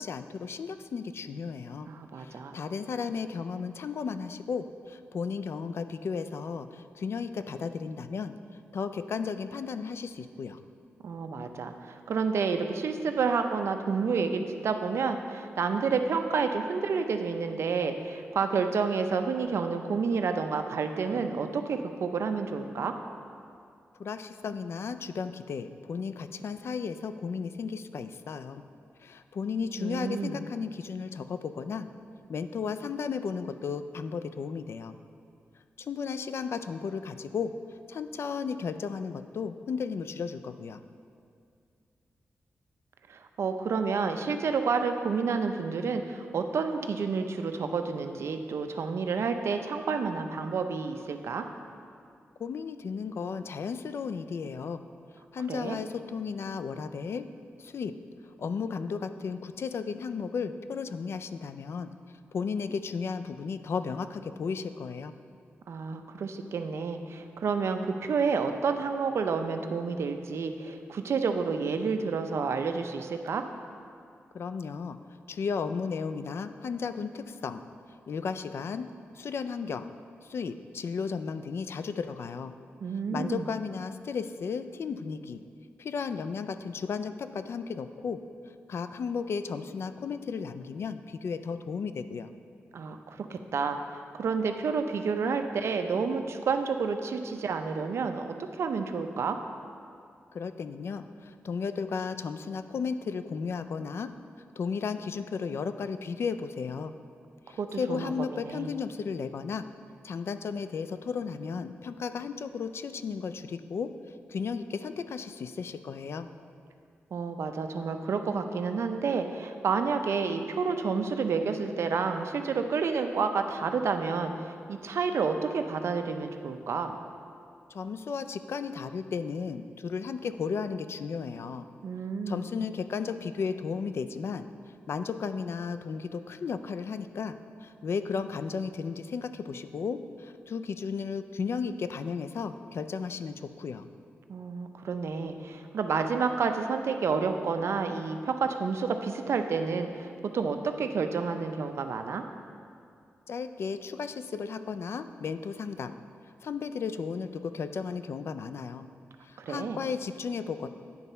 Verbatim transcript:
하지 않도록 신경 쓰는 게 중요해요. 아, 맞아. 다른 사람의 경험은 참고만 하시고 본인 경험과 비교해서 균형 있게 받아들인다면 더 객관적인 판단을 하실 수 있고요. 어, 맞아. 그런데 이렇게 실습을 하거나 동료 얘기를 듣다 보면 남들의 평가에 좀 흔들릴 때도 있는데, 과 결정에서 흔히 겪는 고민이라던가 갈등은 어떻게 극복을 하면 좋을까? 불확실성이나 주변 기대, 본인 가치관 사이에서 고민이 생길 수가 있어요. 본인이 중요하게 음, 생각하는 기준을 적어보거나 멘토와 상담해보는 것도 방법이 도움이 돼요. 충분한 시간과 정보를 가지고 천천히 결정하는 것도 흔들림을 줄여줄 거고요. 어, 그러면 실제로 과를 고민하는 분들은 어떤 기준을 주로 적어두는지, 또 정리를 할 때 참고할 만한 방법이 있을까? 고민이 드는 건 자연스러운 일이에요. 환자와의 그래? 소통이나 워라밸, 수입, 업무 강도 같은 구체적인 항목을 표로 정리하신다면 본인에게 중요한 부분이 더 명확하게 보이실 거예요. 아, 그럴 수 있겠네. 그러면 그 표에 어떤 항목을 넣으면 도움이 될지 구체적으로 예를 들어서 알려줄 수 있을까? 그럼요. 주요 업무 내용이나 환자군 특성, 일과 시간, 수련 환경, 수입, 진로 전망 등이 자주 들어가요. 음, 만족감이나 스트레스, 팀 분위기, 필요한 역량 같은 주관적 평가도 함께 넣고 각 항목의 점수나 코멘트를 남기면 비교에 더 도움이 되고요. 아, 그렇겠다. 그런데 표로 비교를 할 때 너무 주관적으로 치우치지 않으려면 어떻게 하면 좋을까? 그럴 때는요, 동료들과 점수나 코멘트를 공유하거나 동일한 기준표로 여러 가를 비교해 보세요. 그것도 세부 좋은 항목별 평균 방법이네. 점수를 내거나 장단점에 대해서 토론하면 평가가 한쪽으로 치우치는 걸 줄이고 균형 있게 선택하실 수 있으실 거예요. 어, 맞아. 정말 그럴 것 같기는 한데, 만약에 이 표로 점수를 매겼을 때랑 실제로 끌리는 과가 다르다면 이 차이를 어떻게 받아들이면 좋을까? 점수와 직관이 다를 때는 둘을 함께 고려하는 게 중요해요. 음, 점수는 객관적 비교에 도움이 되지만 만족감이나 동기도 큰 역할을 하니까 왜 그런 감정이 드는지 생각해 보시고 두 기준을 균형 있게 반영해서 결정하시면 좋고요. 어, 그러네. 그럼 마지막까지 선택이 어렵거나 이 평가 점수가 비슷할 때는 보통 어떻게 결정하는 경우가 많아? 짧게 추가 실습을 하거나 멘토 상담, 선배들의 조언을 두고 결정하는 경우가 많아요. 한 과에 그래. 집중해 보거나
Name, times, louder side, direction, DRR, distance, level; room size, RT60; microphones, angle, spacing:
voice 1, 0.0-1.9 2.2-8.4 8.7-10.6 24.0-28.6 29.0-31.9 32.3-35.0 35.8-37.6 37.9-40.8 52.4-54.8 55.3-57.2 57.6-58.0 58.2-61.9 62.3-65.1 74.3-75.0 75.3-77.6 78.1-78.9 79.2-79.9 80.2-82.5 83.1-85.4 85.8-88.2 88.7-92.3 100.3-104.1 104.6-106.9 107.5-109.6 110.0-113.9 114.3-116.3 127.7-131.6 132.3-143.9 153.3-156.0 156.4-158.9 159.2-160.7, left 5 dB, 65° left, 10 dB, 0.3 m, -34 dB
voice 2, 1.9-2.6 11.0-22.9 29.8-30.4 43.1-51.4 55.5-55.8 65.7-73.4 82.8-83.5 92.7-99.4 107.6-108.7 117.1-124.3 124.7-126.9 131.8-132.5 144.3-150.1 150.3-152.2 159.4-159.8, right 5 dB, 75° right, 6 dB, 0.5 m, -30 dB
9.5 x 4.0 x 5.5 m, 2.3 s
wide cardioid pair, 105°, 5 cm